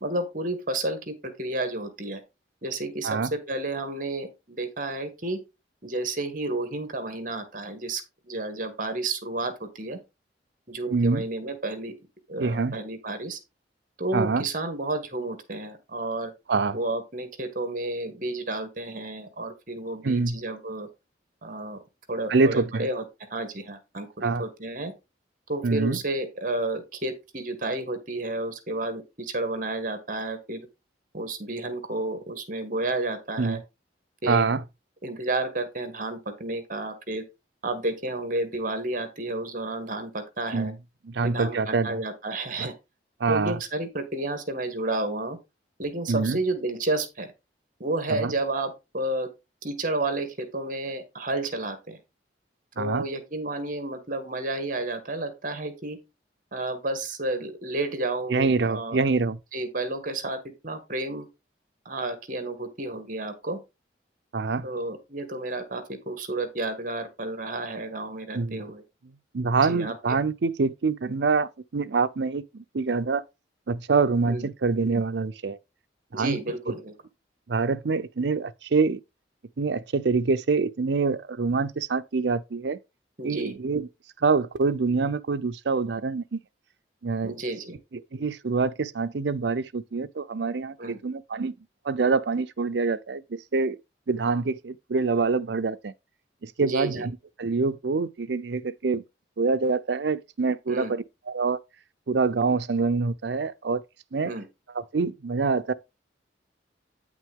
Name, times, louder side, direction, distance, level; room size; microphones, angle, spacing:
voice 1, 0.0-2.2 2.6-5.4 5.8-10.0 10.7-11.9 12.3-13.4 14.0-16.3 16.7-20.9 21.4-21.8 22.1-23.0 23.3-24.9 25.5-30.6 31.1-33.6 34.2-34.6 35.0-37.2 37.6-40.7 41.2-42.7 43.3-45.4 45.8-47.3 47.8-49.3 49.6-52.0 52.8-56.0 56.5-59.0 59.5-61.3 61.9-63.6 64.6-68.8 69.6-70.2 74.3-74.5 76.1-76.9 83.2-83.5 87.2-87.8 90.8-91.0 96.6-97.1 100.7-100.9 104.2-104.5, right 2 dB, 45° right, 1.6 m, -31 dB
voice 2, 10.9-11.2 12.4-12.7 14.1-14.4 16.5-16.8 20.0-20.4 22.3-22.9 24.2-24.4 25.6-26.0 33.4-33.6 34.3-34.6 40.5-40.8 41.0-42.0 42.6-42.7 43.2-43.6 46.1-46.4 48.1-48.3 52.8-53.0 58.3-59.4 64.3-64.7 68.3-68.6 69.3-73.2 73.7-75.6 76.1-76.4 77.5-79.0 79.6-82.8 83.2-83.9 84.2-86.4 87.0-87.3 87.9-91.5 91.8-93.8 94.1-95.9 96.4-99.0 99.4-101.6 102.1-103.8 104.1-104.3 104.9-105.7, right 4 dB, 70° right, 0.5 m, -25 dB
9.2 x 6.1 x 3.6 m
head